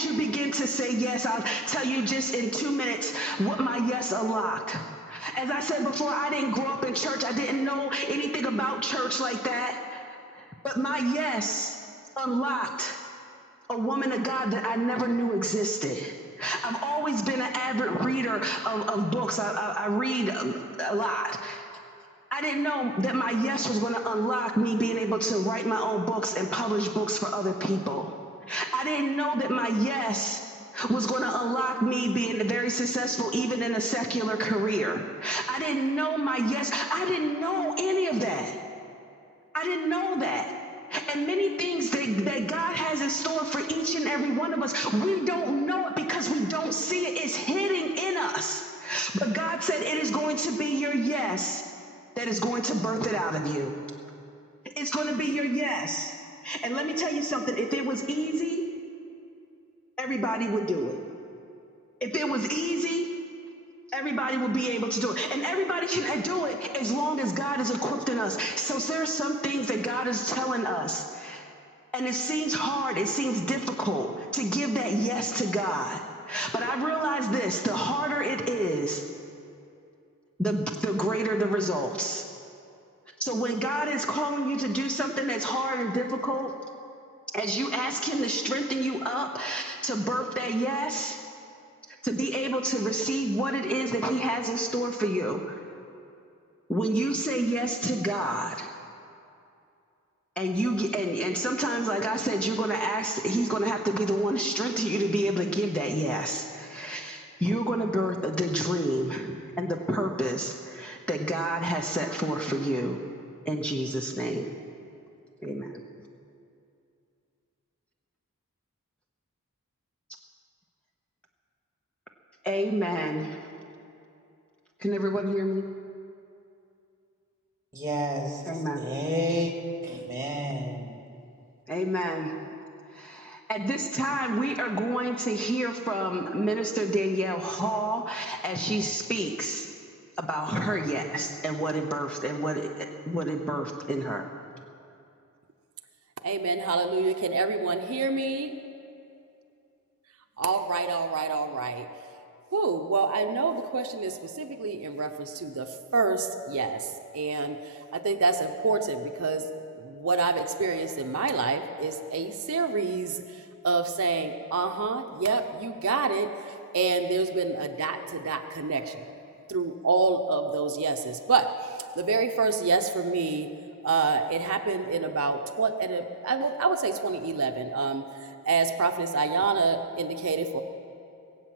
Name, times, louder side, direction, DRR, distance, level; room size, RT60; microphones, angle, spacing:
voice 1, 0.0-11.8 12.2-13.0 13.7-21.7 22.3-28.2 28.4-30.4 30.7-38.6 39.5-40.5 40.9-51.6 52.2-53.7 54.8-56.1 56.4-58.6 60.0-61.0 62.0-63.1 63.9-71.5 71.9-79.0 80.4-82.2 83.2-86.5 87.3-91.2 91.9-95.6 96.7-98.7 100.4-113.0 113.5-114.5 115.4-115.7 122.4-123.4 124.8-125.7 128.4-128.8 131.7-132.3 132.9-139.7 140.2-144.3, right 1 dB, 5° left, 1 dB, 0.8 m, -28 dB
voice 2, 127.7-128.4 128.8-129.5 129.8-131.0, equal, 15° right, 2 dB, 2.0 m, -30 dB
voice 3, 146.2-148.5 150.4-151.9 152.5-155.7 155.9-156.8 157.1-157.6 157.9-159.5 159.8-163.2 163.6-169.1 169.5-171.5 172.0-173.5 173.8-178.0 178.5-180.6, right 4 dB, 75° right, 7 dB, 0.8 m, -27 dB
21.0 x 8.2 x 7.7 m, 2.6 s
head